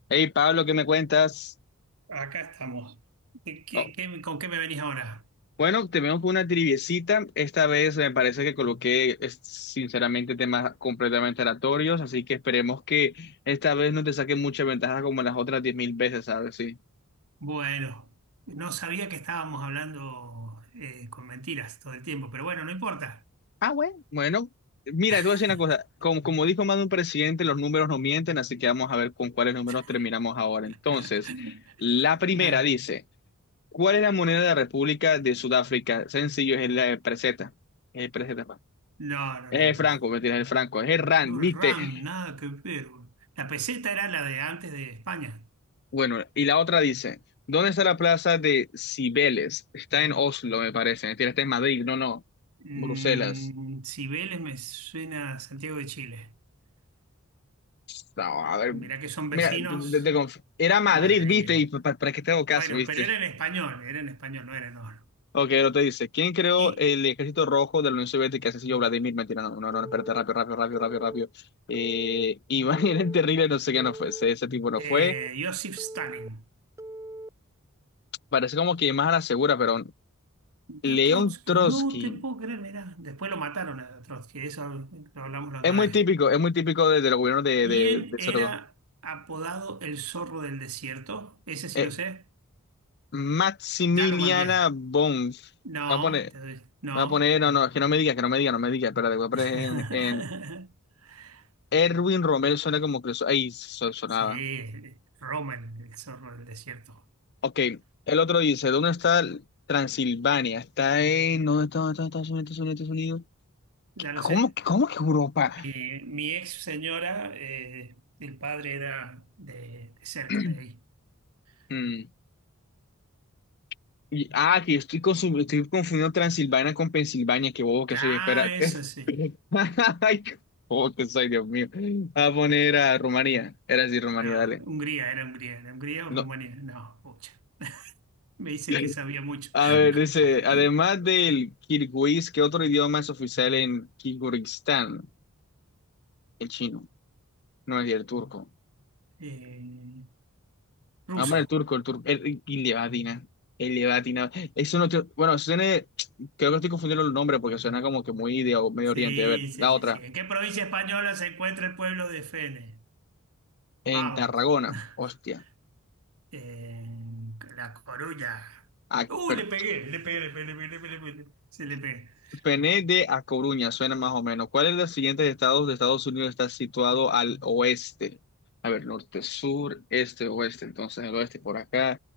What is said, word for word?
Hey Pablo, ¿qué me cuentas? Acá estamos. ¿Qué- Oh, qué- qué- con qué me venís ahora? bueno, tenemos una triviecita. Esta vez me parece que coloqué es, sinceramente temas completamente aleatorios, así que esperemos que esta vez no te saque mucha ventaja como las otras diez mil veces, ¿sabes? Sí. Bueno, no sabía que estábamos hablando eh, con mentiras todo el tiempo, pero bueno, no importa. Ah, bueno. Bueno, mira, te voy a decir una cosa. Como, como dijo más de un presidente, los números no mienten, así que vamos a ver con cuáles números terminamos ahora. Entonces, la primera Dale. dice. ¿Cuál es la moneda de la República de Sudáfrica? Sencillo, es la peseta. Es el peseta, pa. No, no, Es el no, no. franco, mentira, es el franco, es el rand, No, ¿viste? RAM, nada que ver. La peseta era la de antes de España. Bueno, y la otra dice, ¿dónde está la plaza de Cibeles? Está en Oslo, me parece. Mentira, está en Madrid, no, no, Bruselas. Mm, Cibeles me suena a Santiago de Chile. No, a ver, Mirá que son mira, te- te vecinos. conf- era Madrid, ¿viste? Madrid. ¿Y pa- para qué te hago caso, Bueno, pero viste? era en español, era en español, no era en oro. Ok, lo te dice, ¿quién creó Y el ejército rojo de la Unión Soviética? Sencillo, Vladimir, mentira, no, no, no, espérate, rápido, rápido, rápido, rápido, rápido. Eh, Iván era el terrible, no sé qué no fue, ese, ese tipo no fue. eh, Joseph Stalin. Parece como que más a la segura, pero Yo, León Trotsky, no te Trotsky. puedo creer, mirá. Después lo mataron a Trotsky, eso lo hablamos la Es otra muy vez. típico, es muy típico de, de los gobiernos de, de, ¿Quién de Sardo. era apodado el zorro del desierto? Ese sí lo Eh, sé. Ya lo Maximiliana marqué. Bonf. Va a No, poner, te doy- va a no. poner, no, no, que no me diga, que no me diga, no me diga, espérate, voy a poner en, en Erwin Romero, suena como que, eso- ahí so- sonaba. Sí, Roman, el zorro del desierto. Ok, el otro dice, ¿dónde está Transilvania? Está en, ¿dónde está? ¿Dónde está Estados Unidos? Estados Unidos, Estados Unidos. ¿Qué- Ya lo ¿Cómo, sé. que- cómo que Europa? Mi, mi ex señora, eh, el padre era de, de cerca de ahí. Mm. Y- ah, que estoy, consum- estoy confundiendo Transilvania con Pensilvania, qué bobo que soy, Ah, espérate. eso sí. Ay, qué bobo que soy, Dios mío. A poner a Rumanía. Era así, Rumanía, No, dale. Hungría, era Hungría, era Hungría o No. Rumanía. No, pucha. Me dice que sabía mucho. A ver, dice, además del kirguís, ¿qué otro idioma es oficial en Kirguistán? El chino, no es el turco. Eh, Vamos el ruso. turco, el turco, el, el Levatina, el Levatina. Eso no te- bueno, suena, creo que estoy confundiendo los nombres porque suena como que muy de Medio Oriente. A ver, Sí, sí, la sí, sí. otra, ¿En qué provincia española se encuentra el pueblo de Fene? en Vamos. Tarragona, hostia. En La Coruña. Ah, Uh, le pegué, le pegué, le pegué, le pegué, le pegué, le pegué. Sí, le pegué. Pené de A Coruña, suena más o menos. ¿Cuál de los siguientes estados de Estados Unidos está situado al oeste? A ver, norte, sur, este, oeste. Entonces, el oeste por acá.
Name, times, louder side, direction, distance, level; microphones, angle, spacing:
voice 1, 0.1-1.5 3.7-3.9 5.6-16.8 23.6-24.5 24.9-31.3 31.8-33.0 33.7-37.5 37.9-38.6 39.5-41.9 45.9-47.2 47.5-52.2 52.8-53.3 57.9-58.9 59.3-63.0 65.3-71.3 71.7-75.1 78.3-79.9 80.8-82.1 85.6-88.0 88.3-88.5 91.7-91.9 93.1-95.4 95.9-96.3 96.9-100.2 101.7-104.4 107.4-107.8 108.1-109.4 109.7-113.2 114.2-115.6 120.3-120.6 121.7-122.1 124.1-128.8 129.1-130.4 130.7-134.6 136.1-136.2 138.7-138.9 139.5-145.1 146.4-146.9 147.7-148.4 151.2-153.3 153.6-155.8 156.2-160.0 163.9-165.4 168.9-169.4 172.4-178.1 178.6-182.0, left 6 dB, 50° left, 0.6 m, -25 dB
voice 2, 2.1-3.0 3.5-5.2 17.4-18.1 18.5-23.2 25.1-25.6 29.7-30.0 30.6-31.8 32.4-32.7 39.0-39.9 41.2-43.1 43.4-45.5 52.6-56.3 58.7-60.0 60.9-61.6 62.6-65.0 66.6-66.8 74.8-76.4 80.7-86.0 87.6-88.7 89.0-92.2 93.9-94.6 95.6-97.2 99.3-100.7 101.0-101.4 104.2-107.0 114.0-114.5 115.6-120.8 127.9-129.1 134.2-137.9 138.4-140.7 149.2-150.1 151.1-151.4 158.9-162.8 163.9-164.3 164.7-164.9 165.4-165.5 166.3-168.6 169.1-171.3 171.6-172.4, right 5 dB, 90° right, 2.2 m, -34 dB
Telephone, 69.7-70.2 70.7-71.2 71.7-72.3 72.7-73.3 73.8-74.3 74.8-75.3 75.8-76.3 76.8-77.3, right 1 dB, 15° right, 1.2 m, -40 dB
head